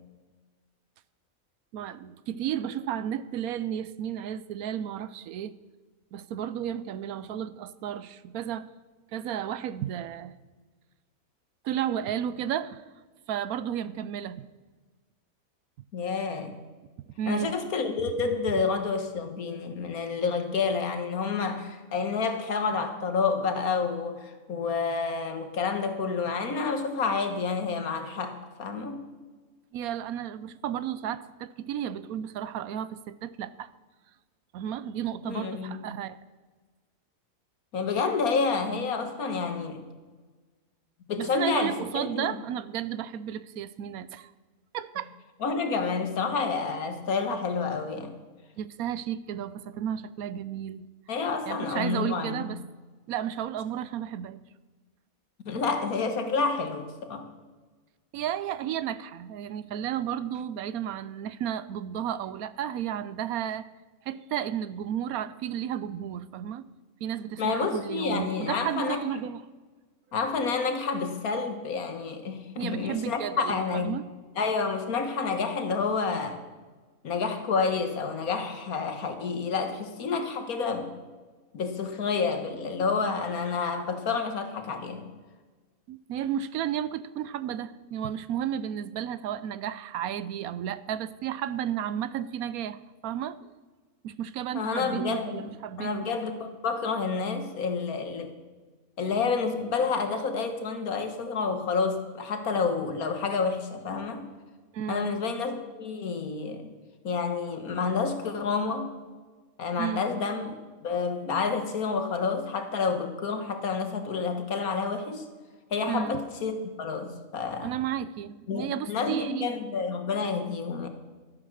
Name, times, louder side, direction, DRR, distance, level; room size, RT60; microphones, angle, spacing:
voice 1, 1.7-5.5 6.1-8.7 9.1-10.4 11.6-12.8 13.3-14.5 17.2-17.5 29.7-33.7 34.5-36.2 41.2-44.3 44.7-45.1 48.6-50.9 51.5-52.6 53.1-54.4 58.1-63.6 64.1-66.7 67.0-69.4 72.6-74.0 85.9-93.5 94.0-96.1 104.7-105.1 109.8-110.0 115.9-116.2 117.6-119.6, right 10 dB, 85° right, 15 dB, 1.1 m, -33 dB
voice 2, 15.9-16.6 17.3-29.0 35.2-35.8 37.7-39.8 41.1-42.3 45.4-48.1 51.1-52.5 55.4-57.2 67.4-69.0 70.1-73.9 74.4-76.4 77.0-80.9 81.5-85.1 94.5-95.4 95.8-98.3 99.0-104.2 104.9-106.7 107.0-108.9 109.6-110.5 110.8-115.2 115.7-117.8 118.5-120.9, left 5 dB, 80° left, 7 dB, 1.8 m, -29 dB
12.5 x 10.0 x 6.4 m, 1.4 s
omnidirectional pair, 1.5 m